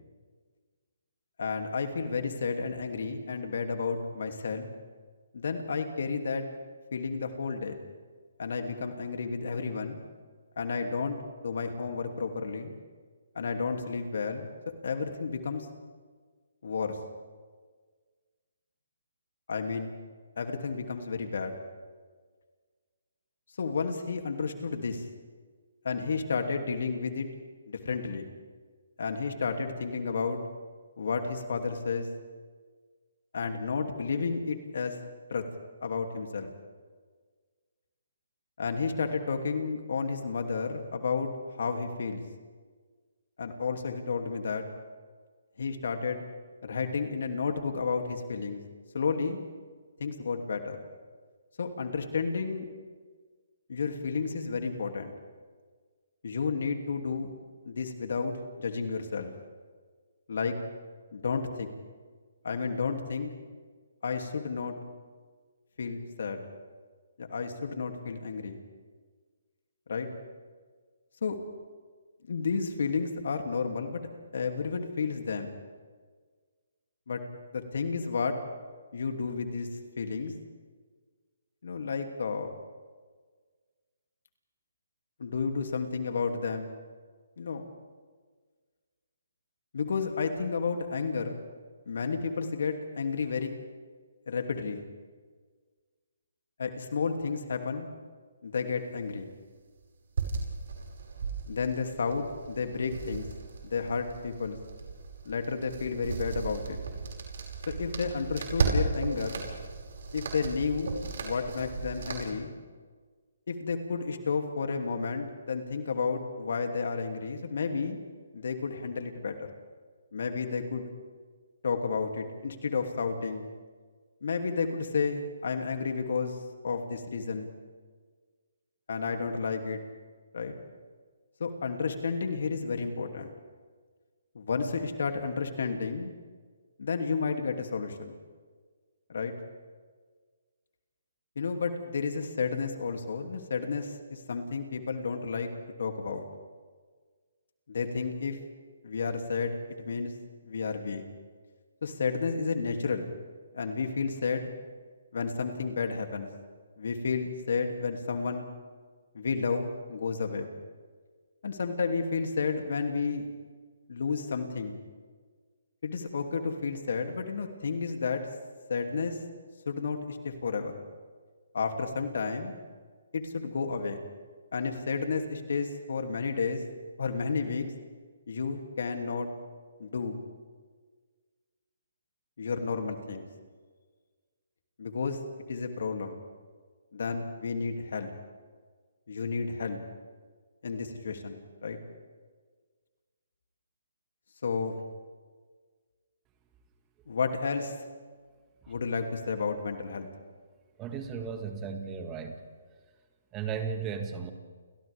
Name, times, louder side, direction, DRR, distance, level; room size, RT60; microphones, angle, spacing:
voice 1, 1.4-4.7 5.3-6.5 6.9-7.8 8.4-10.0 10.6-11.2 11.4-12.7 13.3-14.5 14.8-15.7 16.6-17.0 19.5-19.9 20.4-21.6 23.6-25.0 25.8-27.3 27.7-28.3 29.0-30.4 31.0-32.1 33.3-35.0 35.3-35.4 35.8-36.5 38.6-41.3 41.6-42.2 43.4-44.6 45.6-46.2 46.6-48.6 48.9-49.4 50.0-50.8 51.6-52.7 53.7-55.1 56.2-57.3 57.6-59.3 60.3-60.6 61.1-61.7 62.4-63.3 64.0-64.7 65.8-66.4 67.2-68.6 69.9-70.1 71.2-71.4 72.3-74.0 74.3-75.6 77.1-77.2 77.5-78.4 78.9-79.7 80.0-80.3 81.6-82.5 85.2-86.7 87.4-87.6 89.7-91.3 91.9-93.5 94.3-94.8 96.6-97.9 98.4-99.3 101.5-103.3 103.6-104.6 105.2-106.8 107.8-109.4 110.1-110.9 111.2-112.5 113.5-118.0 118.3-119.5 120.1-120.9 121.6-123.4 124.2-126.4 126.6-127.5 128.9-129.8 130.3-130.5 131.4-133.3 134.3-136.1 136.8-138.1 139.1-139.3 141.4-145.5 145.8-146.2 147.7-148.4 148.8-150.1 150.4-151.0 151.8-153.1 153.5-154.5 155.1-156.3 156.8-158.4 159.1-160.5 161.4-163.3 163.9-164.8 165.8-168.2 168.7-169.2 169.7-170.8 171.5-172.5 173.1-174.0 174.5-176.6 177.0-177.7 178.3-179.3 179.8-180.2 182.4-183.2 184.8-185.2 185.5-186.2 186.9-188.1 189.1-189.8 190.6-191.8 194.4-194.8 197.1-197.8 198.7-200.1, left 5 dB, 60° left, 4 dB, 2.8 m, -31 dB
sound 1, 100.2-112.3, right 4 dB, 60° right, 6.1 m, -35 dB
voice 2, 200.8-202.4 203.3-204.3, right 6 dB, 20° right, 5 dB, 2.2 m, -35 dB
29.5 x 29.5 x 3.6 m, 1.5 s
figure-of-eight pair, 145°, 0 cm